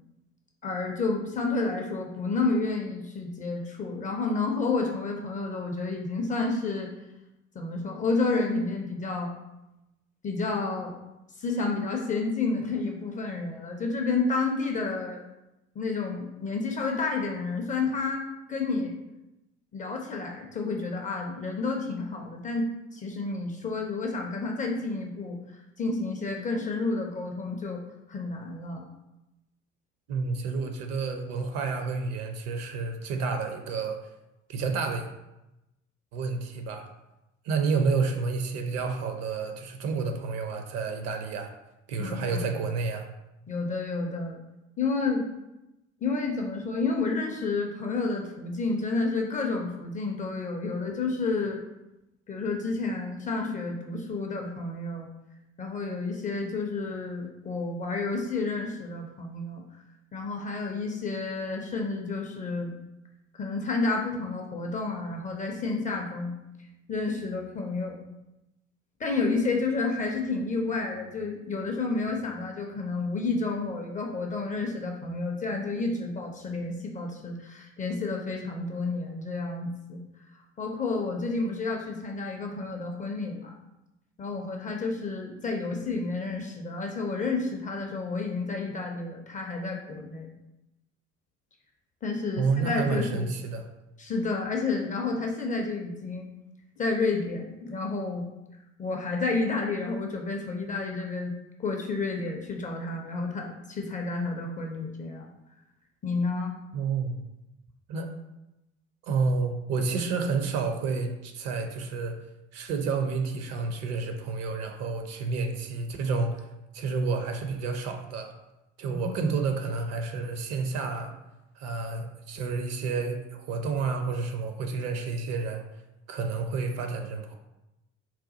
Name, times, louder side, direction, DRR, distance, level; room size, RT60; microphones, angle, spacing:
voice 1, 0.6-6.9 7.5-9.3 10.2-11.0 11.4-15.2 15.8-18.2 18.5-19.0 19.7-25.4 25.8-27.8 28.1-28.9 42.0-42.5 43.5-44.4 44.8-45.3 46.0-51.6 52.3-55.1 55.6-59.6 60.1-62.7 63.3-66.3 66.9-68.0 69.0-80.0 80.6-83.5 84.2-90.3 92.0-93.2 94.0-96.3 96.8-98.3 98.8-105.3 106.0-106.5 118.9-119.3, left 3 dB, 20° left, 2 dB, 0.4 m, -30 dB
voice 2, 30.1-34.0 34.5-35.0 36.1-36.9 37.4-41.5 41.9-43.1 92.4-93.6 106.7-107.2 107.9-108.1 109.0-112.2 112.5-116.5 116.7-118.3 118.8-121.1 121.6-125.6 126.1-127.3, right 4 dB, 45° right, 5 dB, 0.5 m, -30 dB
4.0 x 2.2 x 2.6 m, 0.94 s
figure-of-eight pair, 60°, 37 cm